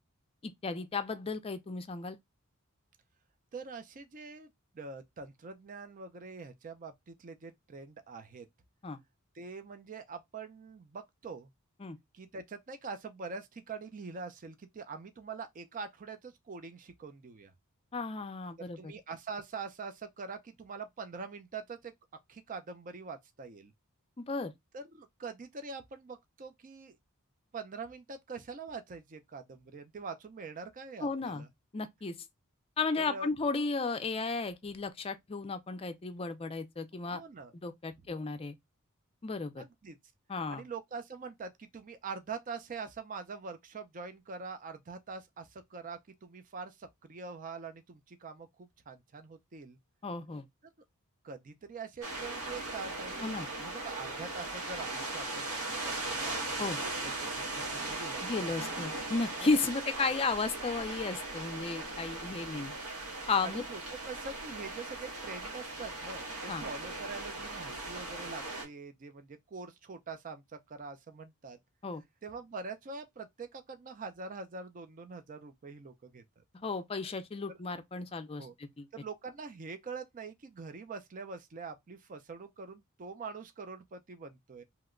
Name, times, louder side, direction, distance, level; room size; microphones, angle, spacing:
voice 1, 0.4-2.2 8.8-9.0 11.8-12.0 17.9-18.9 24.2-24.5 31.0-31.5 31.7-32.1 32.8-37.2 37.6-38.6 39.2-39.6 40.3-40.6 50.0-50.4 53.2-53.5 56.6-56.8 58.2-62.7 63.3-63.6 66.5-66.6 71.8-72.0 76.5-78.9, left 4 dB, 25° left, 0.4 m, -34 dB
voice 2, 3.5-4.5 4.7-8.5 9.3-11.5 12.1-17.5 18.6-21.9 22.3-23.7 24.7-27.0 27.5-31.5 33.0-33.3 37.1-37.5 39.6-40.0 40.5-49.8 51.2-53.3 53.6-58.2 59.4-59.5 62.3-62.6 63.4-63.8 64.1-71.6 72.2-76.2 77.5-77.6 78.4-78.5 78.9-84.6, right 4 dB, 35° right, 0.4 m, -44 dB
sound 1, 52.0-68.7, right 2 dB, 75° right, 1.1 m, -38 dB
2.9 x 2.1 x 3.6 m
head